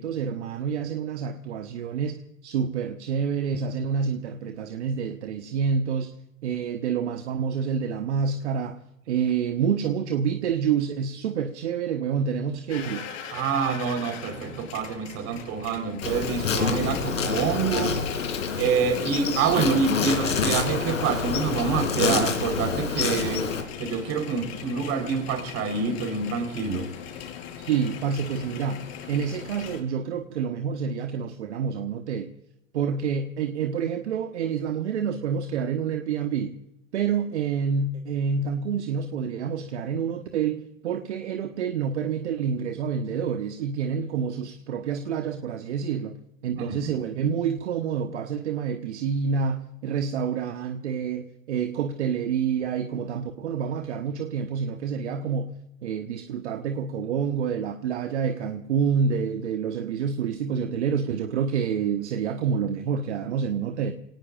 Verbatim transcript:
hermano, y hacen unas actuaciones súper chéveres, hacen unas interpretaciones de trescientos, eh, de lo más famoso es el de La Máscara, eh, mucho, mucho, Beetlejuice, es súper chévere, huevón, tenemos que ir. Ah, no, no, perfecto, padre, me estás antojando, entonces me la Cocobongo, eh, y, ah, bueno, y de los viajes que parten nos vamos a quedar, acordate que, que yo quiero como un lugar bien parchadito, bien tranquilo. Sí, parce, pues mira, en ese caso yo creo que lo mejor sería que nos fuéramos a un hotel, porque, eh, eh, por ejemplo, en Isla Mujeres nos podemos quedar en un Airbnb, pero en, en Cancún sí nos podríamos quedar en un hotel, porque el hotel no permite el ingreso a vendedores y tienen como sus propias playas, por así decirlo. Entonces se vuelve muy cómodo, parce, el tema de piscina, restaurante, eh, coctelería, y como tampoco nos vamos a quedar mucho tiempo, sino que sería como eh, disfrutar de Cocobongo, de la playa de Cancún, de, de los servicios turísticos y hoteleros, pues yo creo que sería como lo mejor, quedarnos en un hotel.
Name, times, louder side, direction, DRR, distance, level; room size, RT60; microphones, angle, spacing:
voice 1, 0.0-6.1 6.4-8.8 9.1-13.1 27.6-32.3 32.7-36.6 36.9-55.5 55.8-63.9, right 6 dB, 60° right, 7 dB, 1.3 m, -28 dB
sound 1, 12.7-29.8, left 8 dB, 50° left, 4.2 m, -38 dB
voice 2, 13.3-18.0 18.5-23.5 23.8-26.9 46.6-46.8, right 6 dB, 35° right, 6 dB, 4.1 m, -27 dB
Insect, 16.0-23.6, left 5 dB, 75° left, 3.1 m, -27 dB
27.0 x 18.5 x 2.5 m, 0.85 s
figure-of-eight pair, 100°, 40 cm